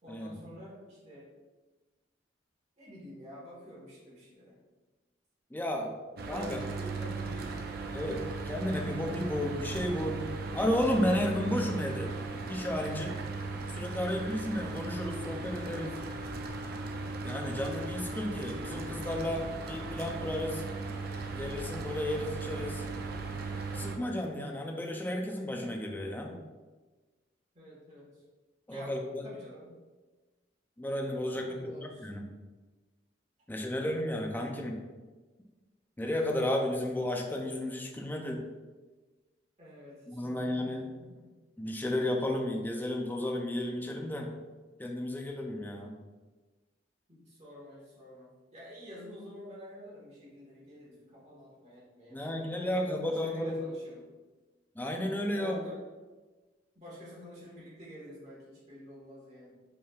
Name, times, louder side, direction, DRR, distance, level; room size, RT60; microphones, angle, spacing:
voice 1, 0.0-1.3 2.8-4.6 6.3-6.6 6.9-8.5 27.5-28.2 28.7-28.9 29.2-29.8 31.3-32.1 39.6-41.3 47.1-54.1 55.3-55.8 56.7-59.6, equal, 40° right, -7 dB, 1.5 m, -49 dB
voice 2, 5.5-6.0 6.3-6.9 7.9-8.2 8.4-10.2 10.5-12.1 12.5-13.2 13.8-16.0 17.2-20.6 21.3-22.9 23.7-26.4 28.7-29.3 30.8-31.5 31.8-32.2 33.5-34.8 36.0-38.4 40.1-40.9 41.6-44.3 44.8-45.9 52.1-53.6 54.7-55.6, left 1 dB, 10° left, 1 dB, 0.5 m, -33 dB
Mechanical fan, 6.2-24.0, right 3 dB, 55° right, 0.4 m, -37 dB
5.2 x 3.5 x 2.4 m, 1.3 s
head